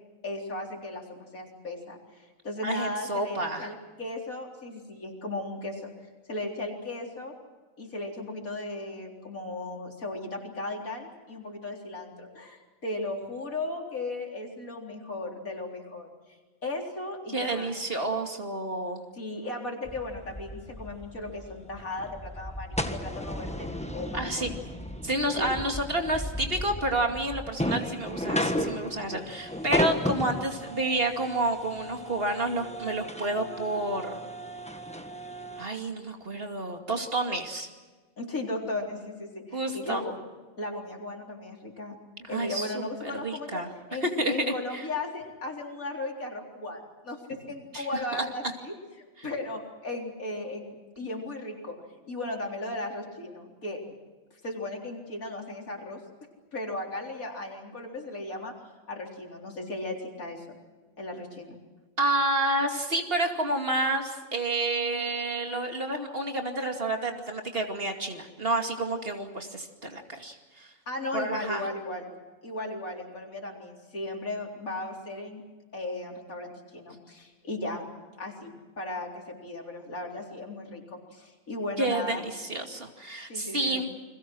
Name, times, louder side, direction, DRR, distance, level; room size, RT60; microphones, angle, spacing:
voice 1, 0.2-5.9 6.3-7.3 7.8-16.1 16.6-17.7 19.1-23.7 23.9-24.6 25.4-25.5 38.2-40.1 40.6-42.0 42.3-43.6 43.9-47.2 47.5-48.8 49.2-51.8 52.1-53.8 54.4-56.0 56.5-58.5 58.9-60.6 61.0-61.6 70.9-72.1 72.4-75.4 75.7-77.9 78.2-82.2 83.3-83.8, left 2 dB, 85° left, 0 dB, 4.4 m, -36 dB
voice 2, 2.6-3.7 17.3-19.0 24.1-24.5 25.0-34.2 35.6-37.7 39.5-40.0 42.3-42.7 43.0-43.7 44.0-44.8 47.7-47.9 48.1-48.2 62.0-70.7 71.1-71.6 81.8-83.9, right 2 dB, 45° right, 4 dB, 2.7 m, -29 dB
sound 1, 19.9-35.7, left 1 dB, 5° left, 1.4 m, -34 dB
30.0 x 22.5 x 6.3 m, 1.3 s
omnidirectional pair, 1.4 m